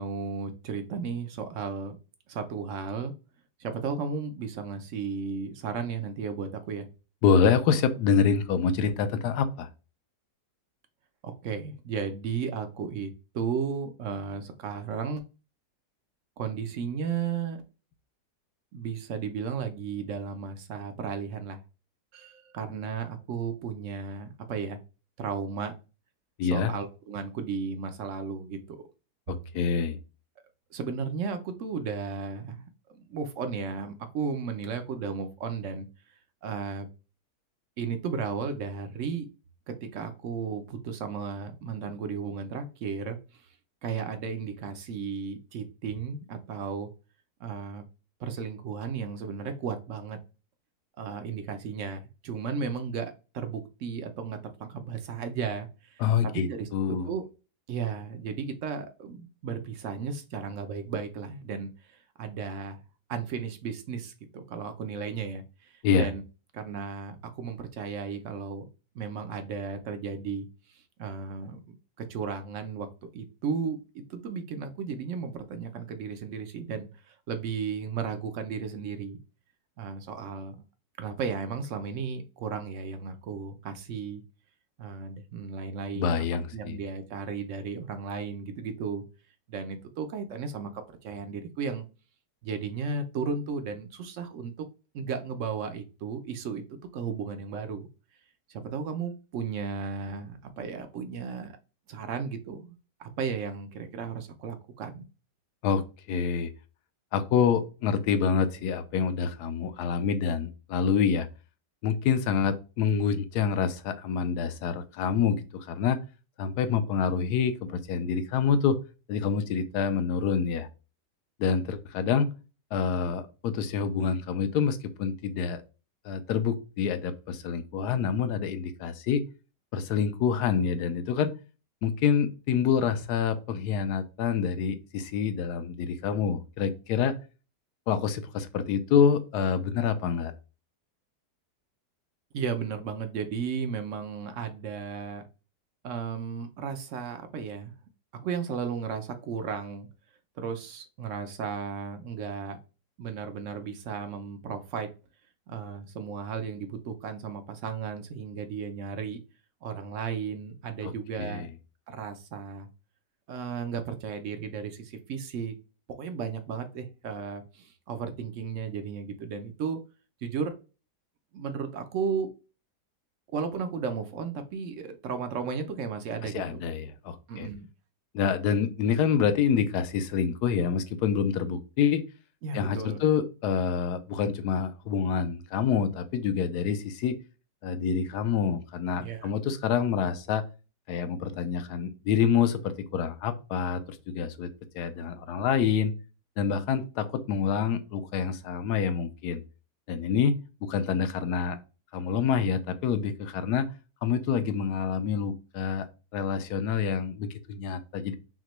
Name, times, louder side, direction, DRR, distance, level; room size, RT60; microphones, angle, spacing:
voice 1, 0.0-2.0 2.3-3.1 3.6-6.9 11.2-15.2 16.4-17.6 18.7-21.6 22.1-24.8 25.2-25.7 26.5-28.9 30.7-32.6 32.9-35.9 36.4-36.9 37.8-39.3 39.7-43.4 43.8-46.9 47.4-47.8 48.2-50.2 51.0-57.2 57.7-62.8 63.1-66.2 66.5-68.7 68.9-71.8 72.1-79.2 79.8-80.6 81.0-84.2 84.8-86.3 86.5-89.0 89.5-90.7 91.0-91.8 92.4-94.7 94.9-97.9 98.5-101.5 101.9-102.7 103.0-105.0 142.3-145.3 145.8-147.7 148.1-149.9 150.4-152.6 153.0-154.9 155.5-159.2 159.6-161.5 161.9-162.7 163.3-165.6 166.0-169.8 170.2-170.5 171.3-172.3 173.3-176.6 177.3-177.7 182.4-183.0 188.9-189.5, right 6 dB, 70° right, 8 dB, 0.7 m, -34 dB
voice 2, 7.2-9.7 26.4-26.7 29.3-30.0 56.0-57.1 65.8-66.1 85.9-86.8 105.6-106.5 107.1-111.3 111.8-116.0 116.4-118.8 119.1-120.7 121.4-122.3 122.7-125.6 126.0-129.2 129.7-131.3 131.8-137.1 137.9-140.3 160.8-161.5 176.2-177.5 178.1-182.0 182.5-187.2 187.6-190.4 190.9-195.9 196.4-199.4 199.9-201.6 201.9-203.7 204.0-205.9 206.1-208.2, left 7 dB, 75° left, 11 dB, 1.1 m, -27 dB
5.8 x 2.2 x 3.0 m, 0.31 s
omnidirectional pair, 1.8 m